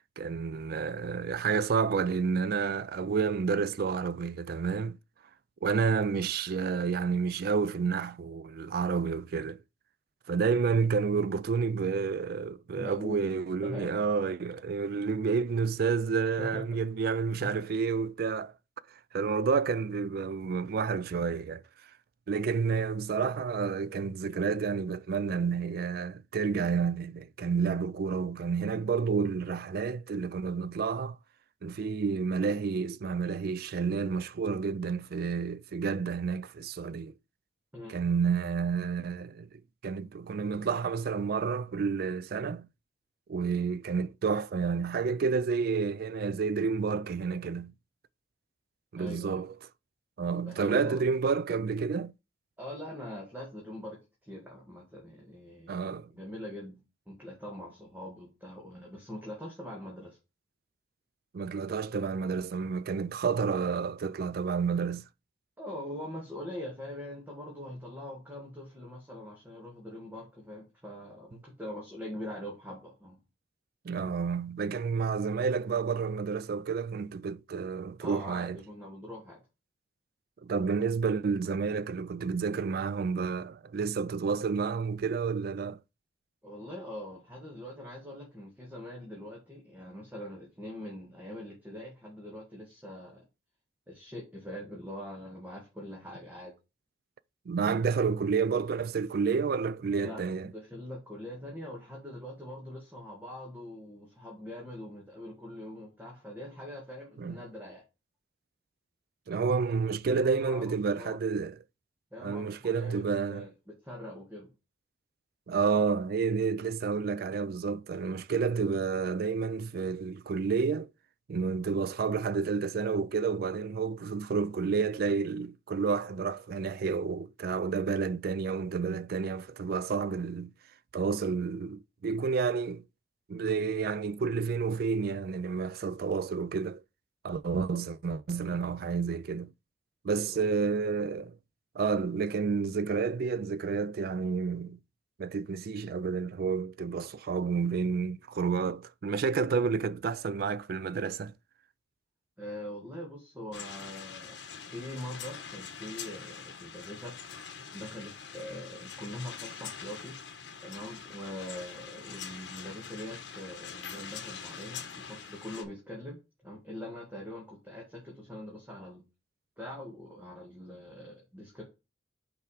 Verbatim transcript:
كان آه، حاجة صعبة لأن أنا أبويا مدرس لغة عربية، تمام. وأنا مش آه، يعني مش قوي في النحو العربي وكده. فدايما كانوا يربطوني ب- بأبويا، يقولوا لي اه يقولوا لي ابن أستاذ أمجد بيعمل مش عارف ايه وبتاع. فالموضوع كان بيبقى محرج شوية يعني. لكن بصراحة كانت ذكريات، يعني بتمنى إن هي ترجع. يعني كان لعب كورة، وكان هناك برضو الرحلات اللي كنا بنطلعها. كان في ملاهي اسمها ملاهي الشلال، مشهورة جدا في في جدة هناك في السعودية. مم. كان كانت كنا بنطلعها مثلا مرة كل سنة. وكانت تحفة، يعني حاجة كده زي هنا، زي دريم بارك هنا كده. ايوه ايوه. بالظبط. اه، بحب طلعت برضه. دريم بارك قبل كده. اه لا، انا طلعت دريم بارك كتير عامة يعني. اه، جميلة جدا. طلعتها مع صحابي وبتاع و- بس ما طلعتهاش تبع المدرسة. ما طلعتهاش تبع المدرسة، م- كانت خطرة تطلع تبع المدرسة. اه، هو مسؤولية فاهم يعني. انت برضه هيطلعوا كام طفل مثلا عشان يروحوا دريم بارك فاهم، فممكن تبقى مسؤولية كبيرة عليهم حبة فاهم. اه، لكن مع زمايلك بقى بره المدرسة وكده كنت بت- اه بتروح عادي، عادي. كنا بنروح عادي. طب بالنسبة لزمايلك اللي كنت بتذاكر معاهم بقى، لسه بتتواصل معاهم وكده ولا لا؟ والله اه، لحد دلوقتي انا عايز اقول لك ان في زمايل دلوقتي، يعني مثلا اتنين من ايام الابتدائي لحد دلوقتي لسه الشق فاهم، اللي هو معاه في كل حاجة عادي. معاك دخلوا الكلية برضو، نفس الكلية ولا كليات لا تانية؟ دخلنا كلية تانية، ولحد دلوقتي برضه لسه مع بعض وصحاب جامد وبنتقابل كل يوم وبتاع، فدي حاجة فاهم مم. نادرة يعني. هو المشكلة غير دايما معروف بتبقى لحد. اه. فاهم المشكلة الكلية بت... بتبقى. بتفرق وكده. اه، هي دي لسه هقول لك عليها بالظبط. المشكله بتبقى دايما في الكليه، انه تبقى اصحاب لحد تالتة سنه وكده، وبعدين هوب تدخل الكليه تلاقي ال- كل واحد راح في ناحيه وبتاع، وده بلد تانية وانت بلد تانية، فتبقى صعب التواصل. بيكون يعني زي- يعني كل فين وفين، يعني لما يحصل تواصل وكده على الواتس مثلا او حاجه زي كده. بس اه آه، لكن الذكريات ديت ذكريات يعني ما تتنسيش ابدا. هو بتبقى الصحاب وما بين خروجات المشاكل. طيب اللي كانت بتحصل معاك في المدرسة؟ أه والله بص، هو في مرة كانت في مدرسة دخلت، أه كنا احنا في فصل احتياطي تمام و... والمدرسة ديت آه، جت دخلت علينا، الفصل كله بيتكلم تمام إلا أنا تقريبا كنت قاعد ساكت وساند بس على البتاع وعلى الديسك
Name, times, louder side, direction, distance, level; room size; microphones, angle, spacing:
voice 1, 0.2-5.0 5.6-9.6 10.3-18.5 19.1-21.6 22.3-31.2 31.6-37.1 37.9-39.5 39.8-42.7 43.3-47.7 48.9-49.5 50.2-52.1 55.7-56.1 61.3-65.0 73.8-78.6 80.4-85.8 97.5-100.5 107.2-107.4 109.3-111.6 112.2-113.4 115.5-120.9 121.3-130.5 130.9-132.8 133.3-136.8 137.2-139.5 140.0-141.4 141.8-144.8 145.2-151.3, right 5 dB, 55° right, 0.3 m, -30 dB
voice 2, 12.8-13.2 13.6-14.0 16.4-16.7 17.4-17.5 37.7-38.0 49.0-49.4 50.5-51.1 52.6-55.9 56.1-56.8 57.1-60.2 63.0-63.2 65.6-73.2 78.0-79.4 86.4-93.2 93.9-96.5 100.0-107.8 110.1-111.2 112.1-113.0 113.3-114.5 140.1-140.5 152.4-157.2 157.7-160.2 160.6-166.2 166.4-169.0 169.6-171.6, left 1 dB, 10° right, 1.7 m, -43 dB
sound 1, 153.5-165.6, left 7 dB, 70° left, 1.2 m, -44 dB
5.7 x 4.6 x 4.8 m
head